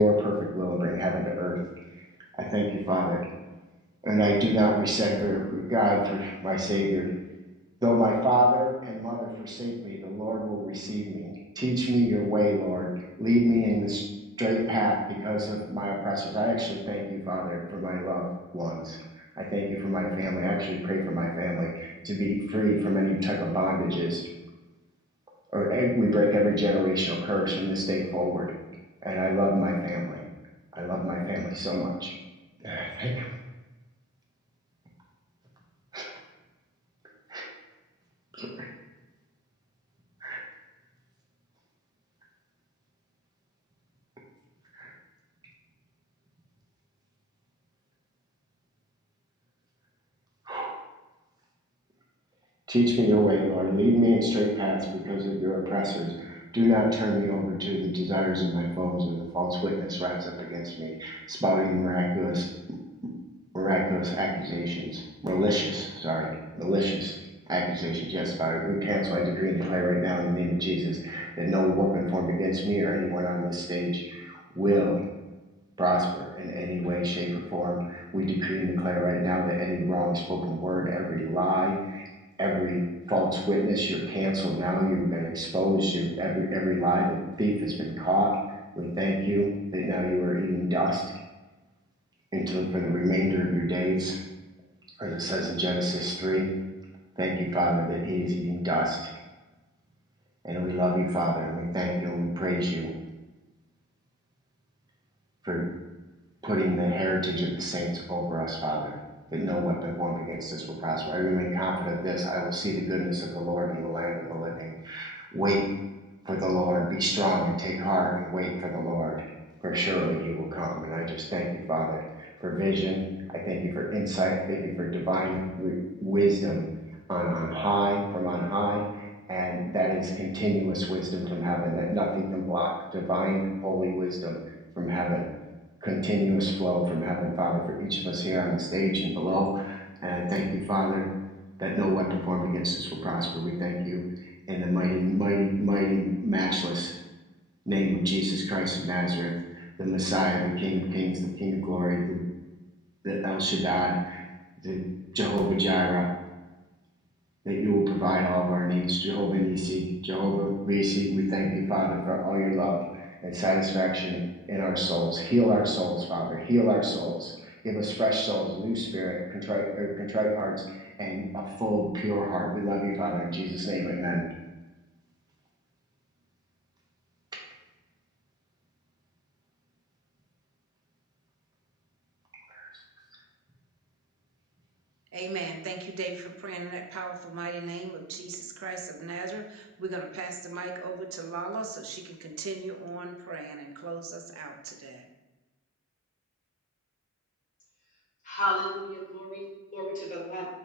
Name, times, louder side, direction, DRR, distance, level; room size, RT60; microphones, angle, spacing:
voice 1, 0.0-1.6 2.4-3.2 4.0-7.1 7.8-14.0 14.4-18.3 18.5-24.2 25.5-28.5 29.0-30.2 30.7-32.1 32.6-33.3 35.9-36.1 37.3-37.5 38.3-38.7 40.2-40.4 44.8-44.9 50.5-50.8 52.7-62.8 63.5-67.1 67.5-75.0 75.8-82.1 82.4-88.3 88.8-91.0 92.3-94.2 95.0-96.5 97.2-99.1 100.4-102.9 105.4-105.6 106.4-109.0 109.3-115.6 116.2-119.2 119.6-123.0 123.4-125.8 126.0-126.7 127.1-134.4 134.8-135.3 135.8-141.1 141.6-146.9 147.7-152.2 153.0-154.3 154.6-154.8 155.1-156.1 157.4-164.2 164.5-174.2 182.5-182.7, equal, 20° right, -1 dB, 0.7 m, -27 dB
voice 2, 185.1-195.0, right 4 dB, 75° right, 4 dB, 0.5 m, -37 dB
voice 3, 198.2-200.4, equal, 40° left, -5 dB, 1.3 m, -32 dB
4.2 x 3.2 x 2.8 m, 1.1 s
head